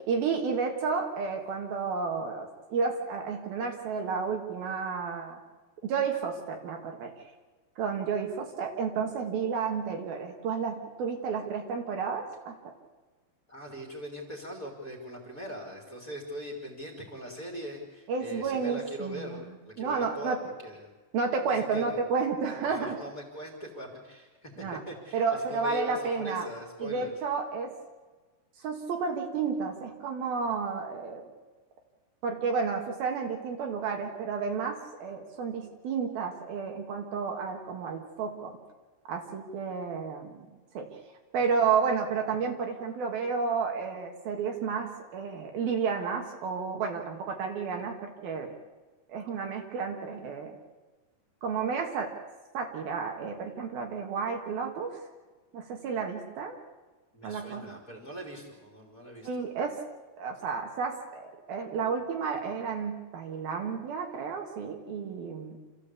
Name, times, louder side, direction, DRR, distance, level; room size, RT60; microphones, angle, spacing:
voice 1, 0.1-5.4 5.8-7.1 7.8-12.6 18.1-19.4 19.8-20.4 21.1-23.0 24.6-24.8 25.1-26.5 26.8-27.7 28.6-31.3 32.2-38.6 39.1-40.5 40.7-40.9 41.3-48.5 49.1-50.6 51.4-52.1 52.5-55.0 55.5-56.6 57.2-57.7 59.2-59.8 60.2-65.6, right 5 dB, 65° right, 3 dB, 3.3 m, -31 dB
voice 2, 13.5-20.4 20.6-20.9 21.5-22.0 22.6-25.2 25.5-27.1 57.1-59.4, equal, 20° left, -1 dB, 3.2 m, -41 dB
28.0 x 15.0 x 8.4 m, 1.3 s
omnidirectional pair, 5.0 m